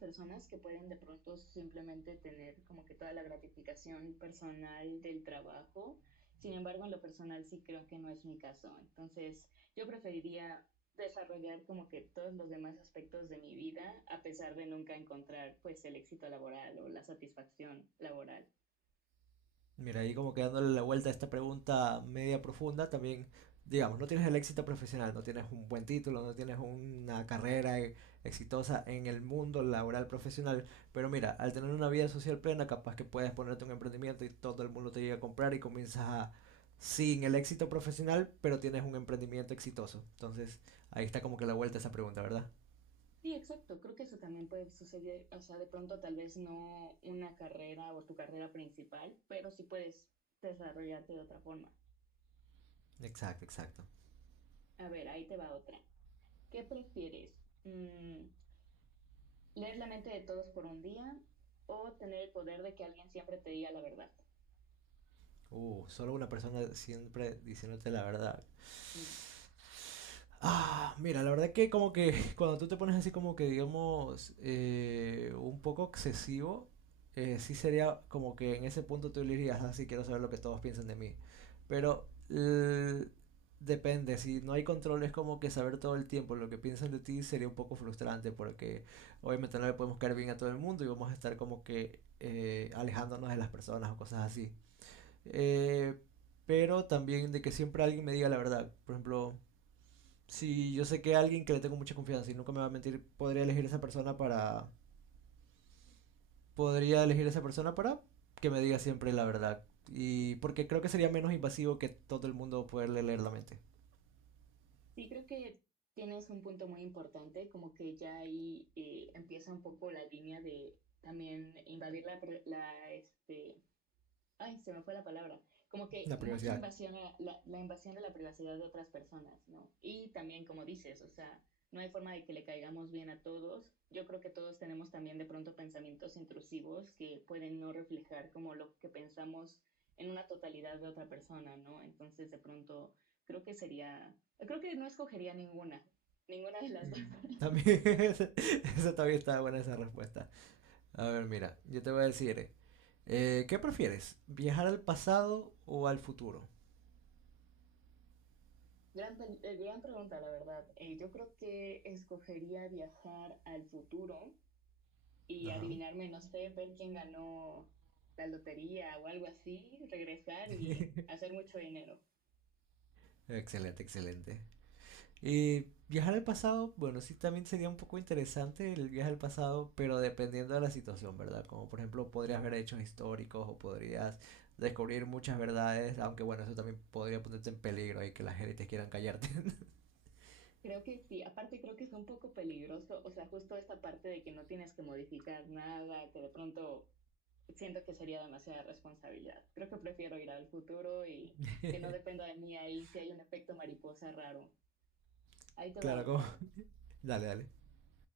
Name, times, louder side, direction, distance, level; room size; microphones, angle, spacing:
voice 1, 0.0-10.6 11.0-18.4 43.2-50.0 50.4-51.7 54.8-55.8 56.5-57.3 57.6-58.3 59.6-61.2 61.7-64.1 68.9-69.2 115.0-115.6 116.0-120.7 121.0-123.0 123.3-123.6 124.4-131.4 131.7-139.6 140.0-142.9 143.3-144.1 144.4-145.8 146.3-147.7 158.9-164.3 165.3-167.7 168.2-172.0 190.6-196.8 197.6-204.5 205.6-206.4, right 4 dB, 50° right, 0.7 m, -48 dB
voice 2, 19.8-42.5 53.0-53.7 65.5-68.3 68.6-76.6 77.2-82.0 82.3-83.1 83.6-91.9 92.2-94.5 94.8-95.9 96.5-99.4 100.3-104.7 106.6-108.0 108.4-109.6 109.9-113.6 126.1-126.6 146.8-147.0 147.4-152.5 153.1-156.5 165.4-165.8 170.5-170.9 173.3-174.4 174.8-189.5 190.2-190.5 201.4-201.9 202.8-202.9 205.8-206.6 207.0-207.5, right 10 dB, 85° right, 0.4 m, -37 dB
4.6 x 2.7 x 2.3 m
cardioid pair, 90°, 20 cm